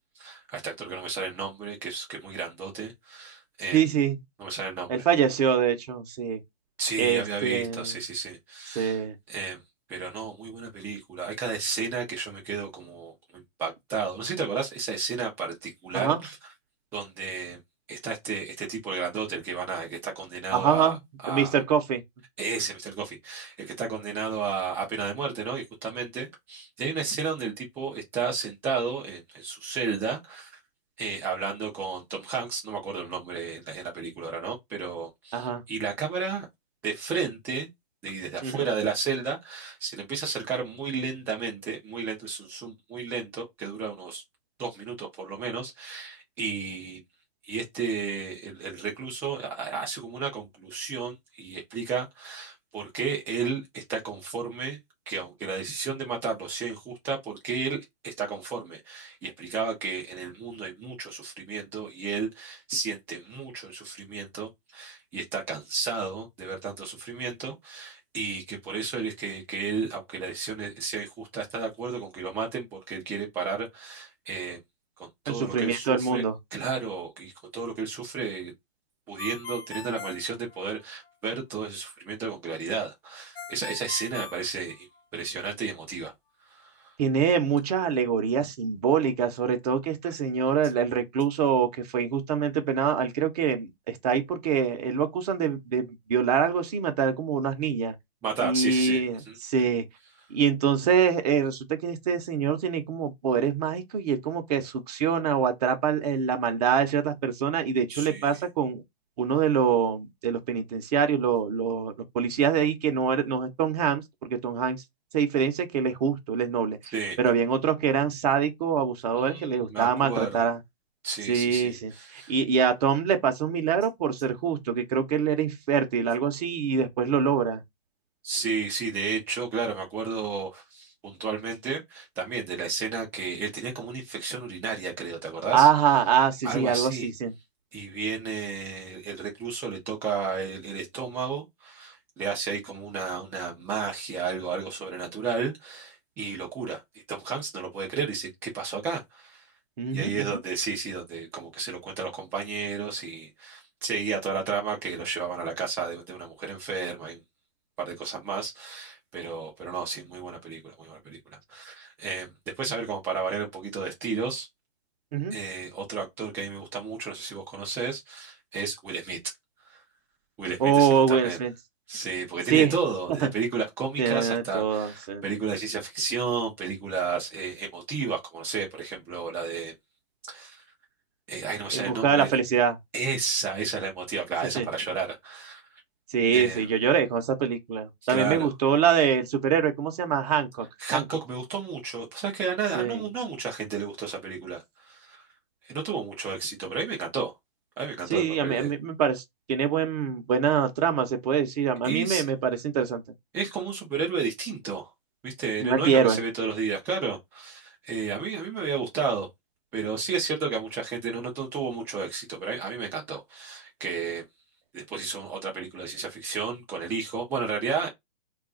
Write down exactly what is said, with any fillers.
A este actor que no me sale el nombre, que es, que es muy grandote. eh, Sí, sí, no me sale el él nombre. falleció, de hecho, sí. Sí, había visto, Este, sí, sí, sí. sí, Eh, pero no, muy buena película. Hay cada escena que yo me quedo como, como impactado. No sé si te acordás esa escena particular ajá, donde está este, este tipo, el grandote, el que van a, el que está condenado ajá, a, ajá, a- míster Coffee. ese míster Coffee, el que está condenado a, a pena de muerte, ¿no? Y justamente y hay una escena donde el tipo está sentado en, en su celda, eh, hablando con Tom Hanks, no me acuerdo el nombre en la, en la película ahora, ¿no? Pero, Ajá, y la cámara de frente, de- desde afuera ujú, de la celda, se le empieza a acercar muy lentamente, muy lento, es un zoom muy lento, que dura unos dos minutos por lo menos, y, y este, el, el recluso ha- hace como una conclusión y explica por qué él está conforme, que aunque la decisión de matarlo sea injusta, por qué él está conforme. Y explicaba que en el mundo hay mucho sufrimiento y él siente mucho el sufrimiento y está cansado de ver tanto sufrimiento y que por eso él es que, que él, aunque la decisión es- sea injusta, está de acuerdo con que lo maten porque él quiere parar, eh, con el todo lo que él sufrimiento del sufre, mundo. claro, y con todo lo que él sufre, pudiendo, teniendo la maldición de poder ver todo ese sufrimiento con claridad. Esa, esa escena me parece impresionante y emotiva. Tiene muchas alegorías simbólicas, sobre todo que este señor, el, el recluso que fue injustamente penado, él creo que está ahí porque él lo acusan de, de violar algo así, matar como unas niñas. Matar, sí, sí, sí. Y Ujú. sí, y entonces eh, resulta que este señor tiene como poderes mágicos y él como que succiona o atrapa el- el- la maldad de ciertas personas y de hecho le Sí, pasa con uno de los, de los penitenciarios, lo- lo- los policías de ahí que no, era- no es Tom Hanks, porque Tom Hanks se diferencia que él es justo, él es noble, sí. pero habían otros que eran sádicos, abusadores, que les Mm, me gustaba maltratar. acuerdo. a- Sí, sí, Sí, sí. sí. Y, y a Tom le pasa un milagro por ser justo, que creo que él era infértil, algo así, y después lo logra. Sí, sí, de hecho, claro, me acuerdo puntualmente también de la escena que él tenía como una infección urinaria, creo, ¿te acordás? Ajá, ah, sí, sí, Algo algo así, así. sí. Y viene el recluso, le toca el, el estómago, le hace ahí como una, una magia, algo, algo sobrenatural, y lo cura. Y Tom Hanks no lo puede creer, dice, ¿qué pasó acá? Y Ujú, ahí es ujú. donde, sí, sí, donde como que se lo cuenta a los compañeros y seguía toda la trama que lo llevaban a la casa de, de una mujer enferma y un par de cosas más. Pero, pero no, sí, muy buena película, muy buena película. Eh, después, a ver, como para variar un poquito de estilos, Ujú. eh, otro actor que a mí me gusta mucho, no sé si vos conocés, es Will Smith. Will Smith es el Oh, Will también. Smith. Sí, porque tiene de Sí, todo, desde películas cómicas tiene hasta todo, sí. películas de ciencia ficción, películas, eh, emotivas, como no sé, por ejemplo, la de eh, ay, no me En sale el busca de la nombre. felicidad. Esa, esa es la emotiva, claro, esa es para llorar. Sí, Eh, sí, yo lloré con esa película. También me claro. gustó la del superhéroe, ¿cómo se llama? Hancock. Hancock Hancock. me gustó mucho. ¿Sabes que a nada, no, Sí, no a mucha gente le gustó esa película? Eh, No tuvo mucho éxito, pero a mí me encantó. A mí me encantó el sí, a papel mí, a de... mí me parece, tiene buen, buena trama, se puede decir. A, a mí me, Es, me parece interesante. es como un superhéroe distinto, ¿viste? Un No, no es lo que se antihéroe. ve todos los días, claro. Eh, a mí, a mí me había gustado, pero sí es cierto que a mucha gente no, no tu- tuvo mucho éxito, pero a mí, a mí me encantó. Que después hizo otra película de ciencia ficción con el hijo. Bueno, en realidad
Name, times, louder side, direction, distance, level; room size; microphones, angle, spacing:
voice 1, 0.2-3.8 4.4-5.0 6.8-9.0 9.3-9.6 9.9-16.4 16.9-17.6 17.9-21.0 21.2-21.5 22.4-30.5 31.0-36.5 36.8-37.7 38.0-44.2 44.6-47.0 47.4-54.8 55.1-74.6 75.0-76.2 76.5-78.5 79.1-84.9 85.1-86.1 86.5-86.9 98.2-99.0 99.3-99.4 107.9-108.3 116.9-117.2 119.1-120.4 121.0-122.3 128.2-135.7 136.4-137.1 137.7-146.8 147.1-149.5 149.9-157.2 157.8-161.2 161.5-162.3 162.6-164.5 165.3-169.2 169.7-169.8 170.4-171.4 171.9-179.7 180.2-180.6 181.3-182.3 182.9-185.6 186.3-186.7 188.1-188.5 190.8-195.3 195.6-197.3 197.8-198.7 201.8-202.2 203.3-204.9 205.2-209.3 209.7-214.2 214.7-217.9, right 5 dB, 5° right, 0.4 m, -32 dB
voice 2, 3.7-4.2 4.9-6.4 7.0-7.9 8.7-9.2 15.9-16.2 20.5-21.0 21.3-22.0 35.3-35.6 38.4-38.6 75.3-76.3 87.0-97.9 98.4-99.8 100.3-108.8 109.2-114.8 115.1-120.6 121.3-127.6 135.5-137.3 149.8-150.4 165.1-165.4 170.6-171.5 172.5-172.7 173.2-173.3 174.0-175.2 181.7-182.8 184.5-184.7 186.1-190.7 190.9-191.0 192.7-193.1 198.1-199.2 199.5-203.0 205.6-206.2, right 7 dB, 40° right, 0.7 m, -25 dB
Ringtone, 79.2-81.1 83.4-85.2, left 5 dB, 65° left, 0.8 m, -40 dB
2.4 x 2.3 x 3.7 m
hypercardioid pair, 150°, 31 cm